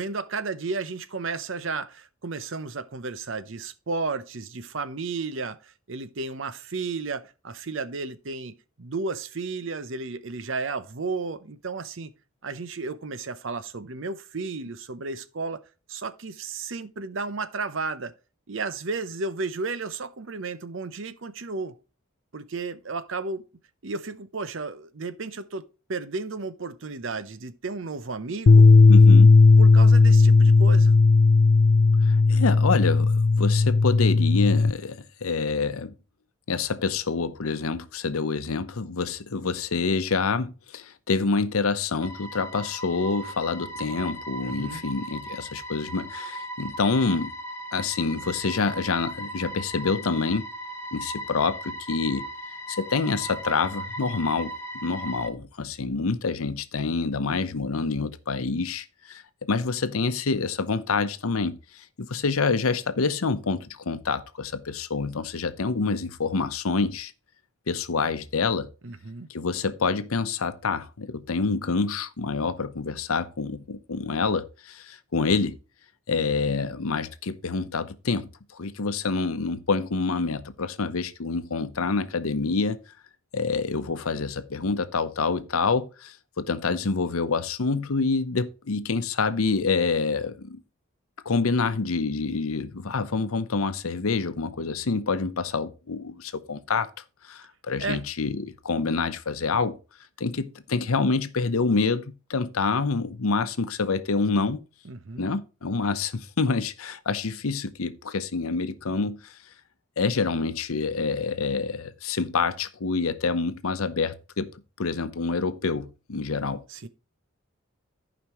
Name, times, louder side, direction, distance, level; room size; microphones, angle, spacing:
voice 1, 0.0-12.1 12.4-15.6 15.9-18.1 18.5-21.7 22.3-23.5 23.8-28.7 29.6-31.0 44.4-44.8 68.8-69.3 97.8-98.0 104.9-105.2 116.7-116.9, right 4 dB, 65° right, 0.7 m, -33 dB
sound 1, 28.5-34.7, left 3 dB, 55° left, 0.4 m, -15 dB
voice 2, 28.9-29.4 32.0-35.9 36.5-47.3 47.7-50.5 50.9-52.3 52.7-54.5 54.8-67.1 67.7-68.7 69.3-75.6 76.1-82.8 83.3-90.6 91.2-96.9 97.2-99.8 100.2-104.6 105.2-109.4 110.0-114.5 114.8-116.6, left 4 dB, 85° left, 0.8 m, -27 dB
sound 2, 42.0-55.3, equal, 10° left, 0.9 m, -37 dB
14.5 x 5.1 x 3.0 m
head